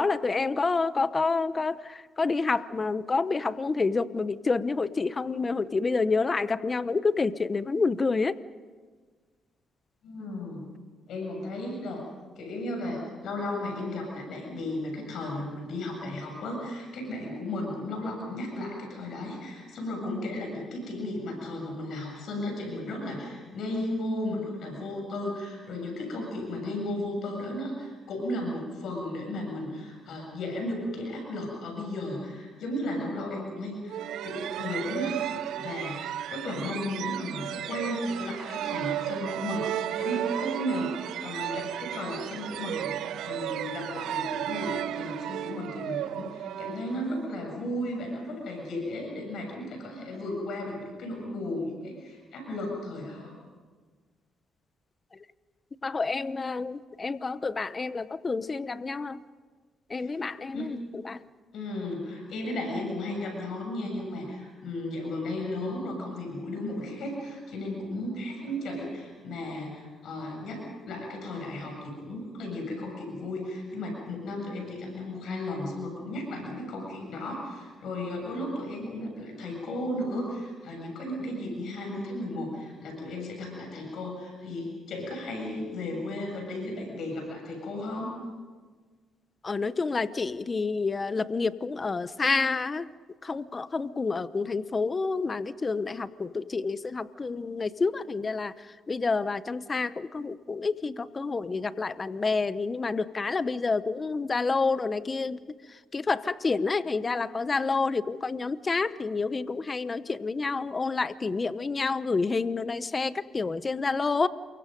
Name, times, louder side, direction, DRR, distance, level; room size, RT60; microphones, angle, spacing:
voice 1, 0.0-8.4 55.8-59.2 59.9-61.2 89.4-92.9 93.2-98.5 98.9-105.4 105.9-114.3, left 4 dB, 30° left, 15 dB, 0.9 m, -28 dB
voice 2, 10.0-10.7 11.1-12.0 12.4-53.3 60.0-60.2 60.5-60.7 61.5-88.2, left 1 dB, 70° left, 1 dB, 7.4 m, -35 dB
sound 1, 33.9-47.4, right 12 dB, 80° right, 0.6 m, -34 dB
28.5 x 23.5 x 5.3 m, 1.5 s
cardioid pair, 90°, 0 cm